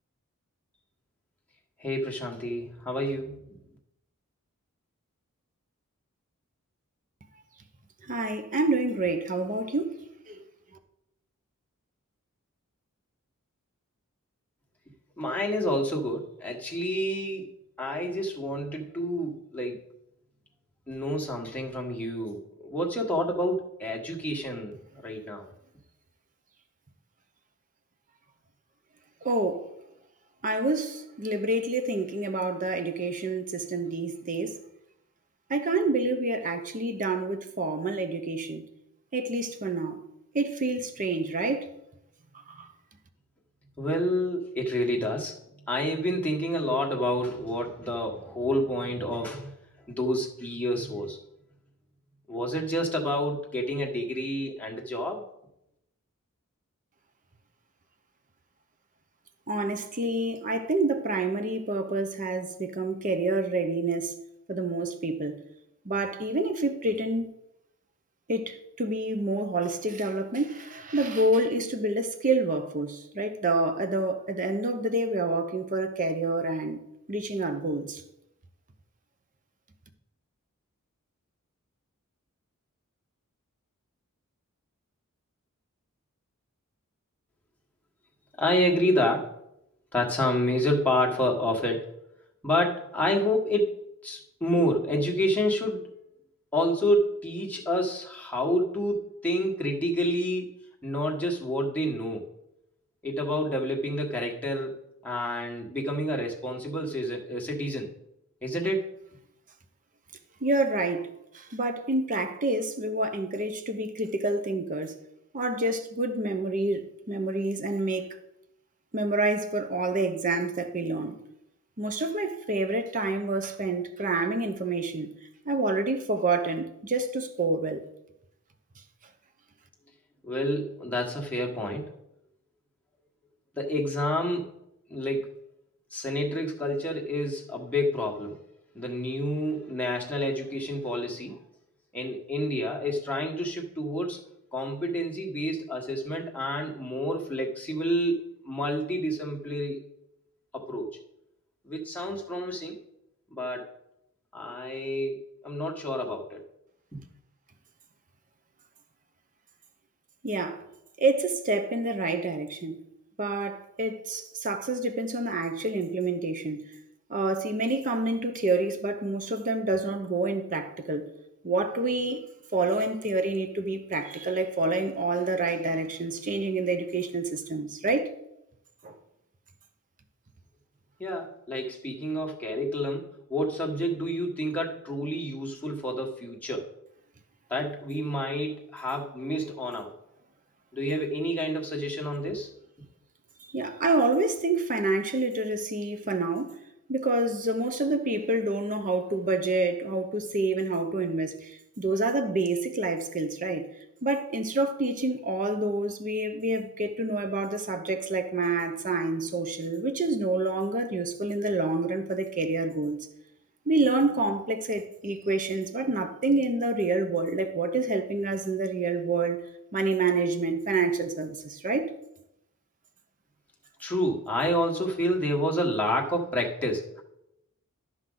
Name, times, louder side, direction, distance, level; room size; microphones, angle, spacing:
voice 1, 1.8-3.4 15.2-17.5 17.8-19.8 20.9-24.7 25.0-25.4 43.8-45.3 45.6-49.5 49.9-51.2 52.3-55.2 88.4-89.3 89.9-91.9 92.4-93.7 94.0-95.9 96.5-100.5 100.8-102.3 103.0-104.7 105.0-107.9 108.4-108.9 130.2-131.9 133.5-134.5 134.9-135.3 135.9-138.4 138.7-141.4 141.9-144.2 144.5-148.2 148.4-149.8 150.5-150.9 151.6-152.8 153.3-153.7 154.3-156.4 156.9-157.0 181.0-186.7 187.5-189.9 190.7-192.5 223.8-227.0, equal, 5° left, 1.4 m, -29 dB
voice 2, 8.0-10.0 10.3-10.4 29.2-29.7 30.4-34.6 35.5-38.6 39.1-40.0 40.3-41.7 42.5-42.7 59.5-64.2 64.5-65.4 65.8-67.3 68.3-76.8 77.1-78.0 110.4-115.0 115.3-118.1 118.9-121.1 121.8-125.1 125.4-127.8 160.2-160.6 161.0-162.8 163.2-166.7 167.1-171.1 171.4-172.2 172.5-178.1 178.8-179.0 193.5-196.5 196.9-203.7 204.0-213.0 213.7-219.4 219.7-221.9, right 2 dB, 35° right, 0.8 m, -28 dB
12.5 x 6.1 x 3.9 m
head